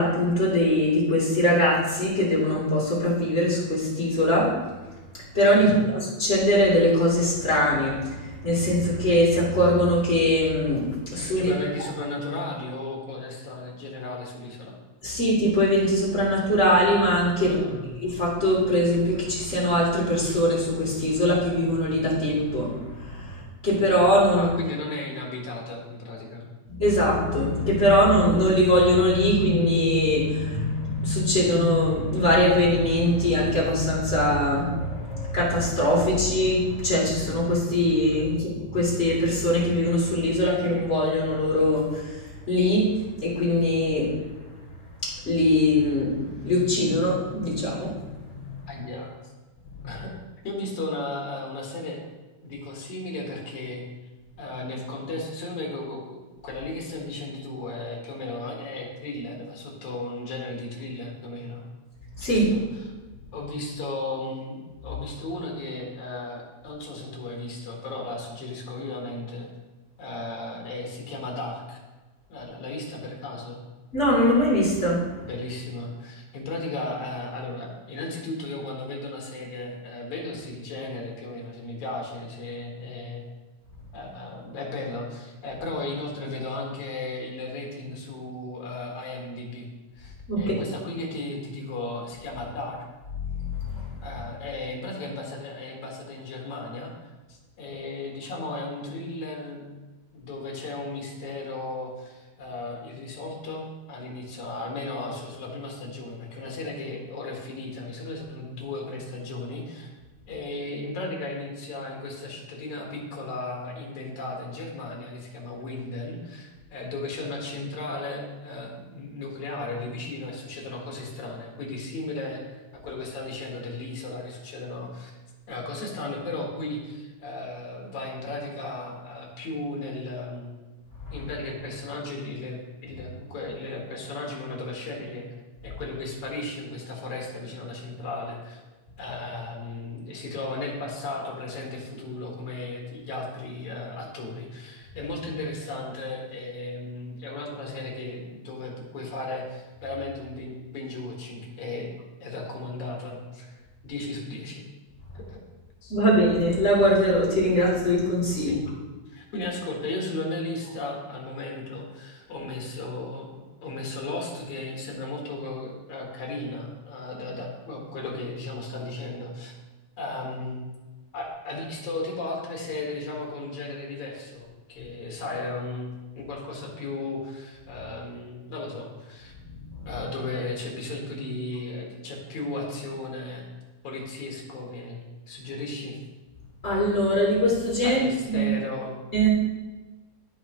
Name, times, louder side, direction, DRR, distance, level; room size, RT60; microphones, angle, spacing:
voice 1, 0.0-4.5 5.3-5.7 6.2-11.5 15.0-17.5 18.0-24.5 26.7-42.9 43.2-44.1 45.0-48.6 49.6-49.8 62.2-62.4 73.9-75.0 90.3-90.5 93.7-94.1 155.9-158.6 179.7-179.8 186.6-188.0 188.3-188.5 189.1-189.3, left 1 dB, 20° left, -7 dB, 2.9 m, -22 dB
voice 2, 11.4-14.8 17.4-17.9 24.4-26.4 48.7-49.1 49.8-50.1 50.4-52.0 52.4-53.8 54.4-61.6 62.2-62.9 63.3-69.5 70.0-71.8 72.3-73.6 75.2-83.2 83.9-89.7 89.9-92.8 94.0-96.9 97.3-99.6 100.1-109.9 110.3-125.1 125.5-130.5 131.1-135.3 135.6-138.6 139.0-151.9 152.2-153.6 153.8-154.6 155.1-155.4 155.8-156.0 158.4-158.7 159.1-169.5 170.0-170.6 171.1-179.3 179.9-183.4 183.8-186.0 187.8-189.0, left 2 dB, 55° left, -1 dB, 2.7 m, -35 dB
13.5 x 5.7 x 3.1 m, 1.2 s
omnidirectional pair, 4.5 m